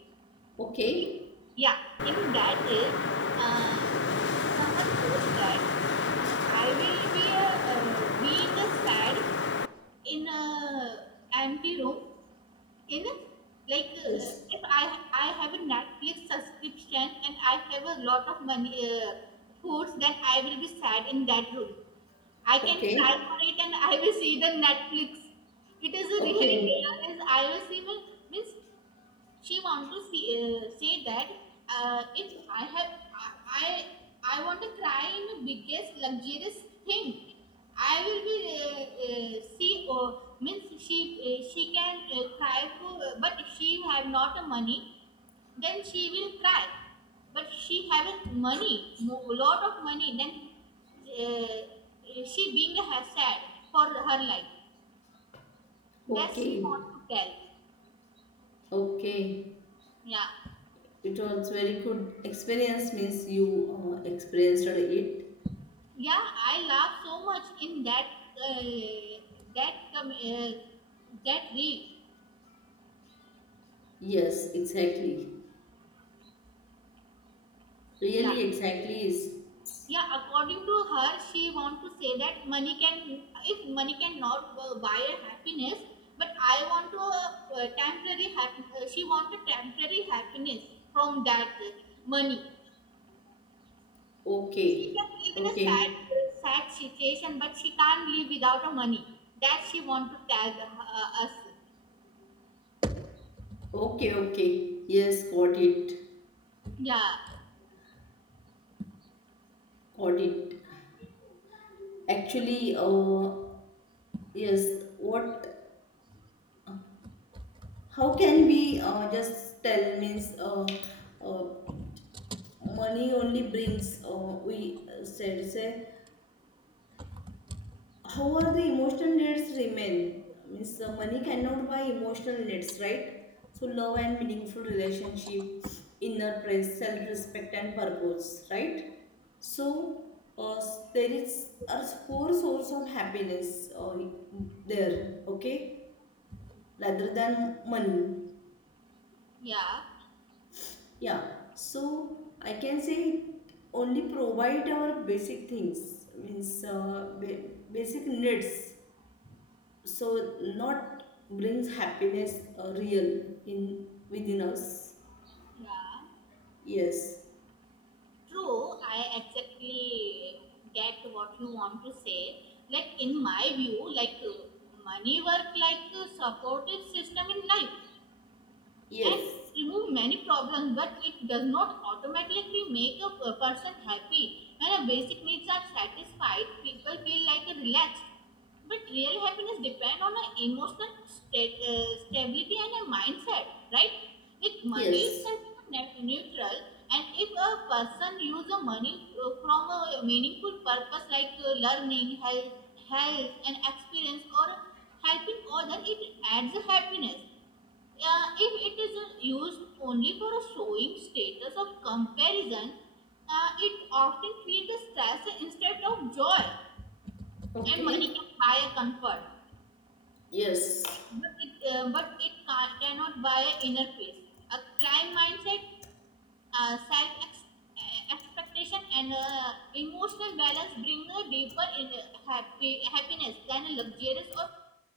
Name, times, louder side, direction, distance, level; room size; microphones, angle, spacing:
voice 1, 0.6-1.2 14.1-14.4 22.6-23.1 26.2-26.8 32.3-32.4 56.1-56.8 58.7-59.6 61.0-65.2 74.0-75.4 78.0-79.4 94.3-94.9 95.4-95.9 103.7-106.0 109.9-110.9 111.6-113.6 114.3-115.6 116.7-116.9 117.9-121.9 122.6-125.8 128.0-133.2 133.6-138.8 139.4-140.0 140.4-145.7 146.8-148.3 150.5-150.8 151.0-153.3 153.7-158.6 159.3-159.4 159.8-160.9 161.3-164.7 165.1-165.2 166.6-167.1 178.9-179.3 194.8-195.2 217.5-218.1 220.3-221.1, left 2 dB, 40° left, 5.4 m, -30 dB
voice 2, 1.6-3.0 3.4-4.0 4.3-5.6 6.2-9.2 10.0-11.0 11.3-12.0 12.9-13.2 13.7-19.2 19.6-21.7 22.4-25.1 25.8-28.0 28.3-28.4 29.5-31.4 31.7-33.9 34.2-36.5 36.9-37.1 37.8-44.8 45.6-46.7 47.3-50.3 51.1-51.7 52.1-53.5 53.7-54.4 56.1-56.8 57.1-57.3 60.1-60.3 66.0-68.1 68.4-69.2 69.6-70.6 71.2-71.8 78.2-78.4 79.9-85.8 86.2-90.6 90.9-91.7 92.1-92.4 94.9-99.0 99.4-101.3 102.8-102.9 106.8-107.2 149.4-149.8 165.6-166.1 168.3-170.4 170.7-172.4 172.7-174.4 174.9-177.7 179.0-179.2 179.6-184.3 184.6-188.0 188.7-190.9 191.3-193.9 194.4-195.4 195.7-196.6 196.9-202.5 202.9-204.6 205.0-207.2 208.0-209.5 209.8-212.8 213.3-216.5 217.6-218.1 218.4-219.2 221.1-224.1 224.5-225.6 226.5-227.2 227.8-234.5, right 4 dB, 25° right, 2.5 m, -31 dB
Wind, 2.0-9.7, left 4 dB, 65° left, 1.0 m, -29 dB
28.0 x 24.5 x 8.5 m
head